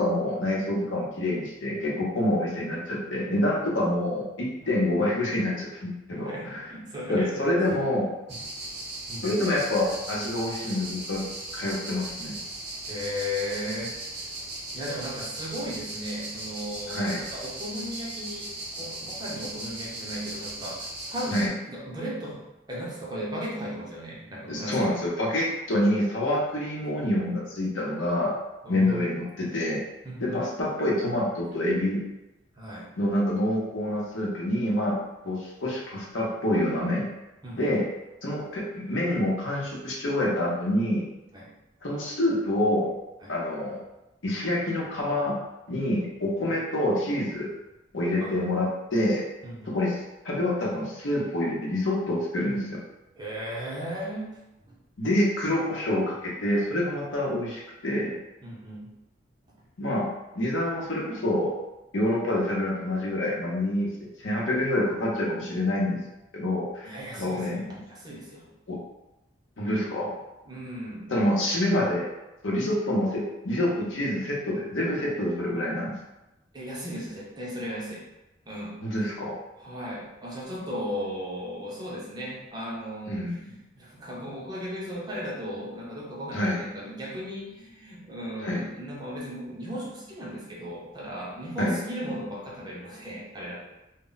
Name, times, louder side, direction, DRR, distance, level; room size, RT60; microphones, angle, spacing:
voice 1, 0.0-6.6 7.1-8.1 9.2-11.2 11.5-12.4 16.9-17.2 21.3-21.5 24.5-28.4 28.7-29.8 30.2-32.0 33.0-35.0 35.2-37.1 37.6-37.8 38.2-41.1 41.8-42.9 43.3-43.8 44.2-45.4 45.7-47.5 47.9-49.2 49.7-50.0 50.2-52.8 55.0-58.2 59.8-61.5 61.9-66.0 66.3-67.8 68.7-68.8 69.6-70.1 71.1-72.1 72.4-75.9 78.8-79.4 83.1-83.5 86.3-86.7 88.4-88.6 91.6-91.8, left 1 dB, 70° left, -3 dB, 0.7 m, -27 dB
voice 2, 6.1-7.8 8.3-8.4 9.1-9.3 12.8-14.2 14.7-18.5 18.8-22.4 22.7-25.0 28.6-29.0 30.0-30.5 32.6-32.9 37.4-37.8 41.3-41.5 43.2-43.3 48.2-48.4 49.4-49.8 53.1-54.4 54.6-54.8 58.4-58.9 66.8-67.6 67.9-68.4 70.5-71.1 76.5-78.0 78.4-79.0 79.6-83.3 83.8-93.6, equal, 20° right, -5 dB, 0.6 m, -36 dB
cicadas tunnel, 8.3-21.5, right 2 dB, 55° right, 0.8 m, -37 dB
2.1 x 2.1 x 3.8 m, 0.96 s
head